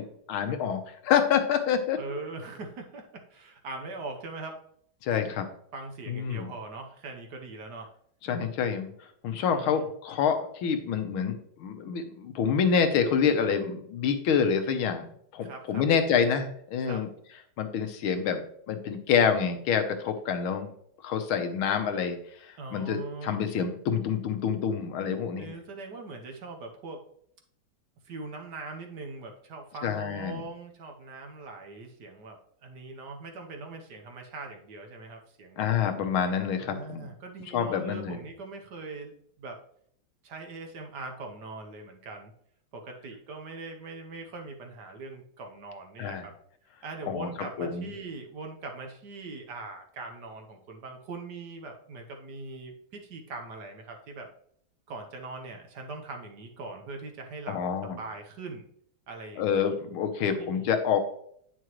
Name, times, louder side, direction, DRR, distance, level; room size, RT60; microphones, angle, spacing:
voice 1, 0.0-2.0 5.0-5.5 6.1-6.5 8.2-8.9 9.2-15.1 15.3-17.1 17.6-18.4 18.7-20.7 21.0-25.5 29.8-30.4 35.6-37.1 37.5-38.2 46.0-46.3 47.1-47.3 47.6-47.9 57.5-58.0 59.4-61.0, left 7 dB, 90° left, 7 dB, 1.7 m, -27 dB
voice 2, 1.9-4.6 5.7-7.9 9.3-9.9 15.4-15.8 16.8-17.0 22.6-23.5 25.4-27.0 28.0-35.7 36.5-39.6 40.2-42.3 42.7-46.3 46.8-54.3 54.9-57.6 57.8-58.7 59.1-59.8 60.1-60.7, right 3 dB, 60° right, 3 dB, 1.5 m, -41 dB
9.2 x 6.2 x 3.1 m, 0.67 s
omnidirectional pair, 2.2 m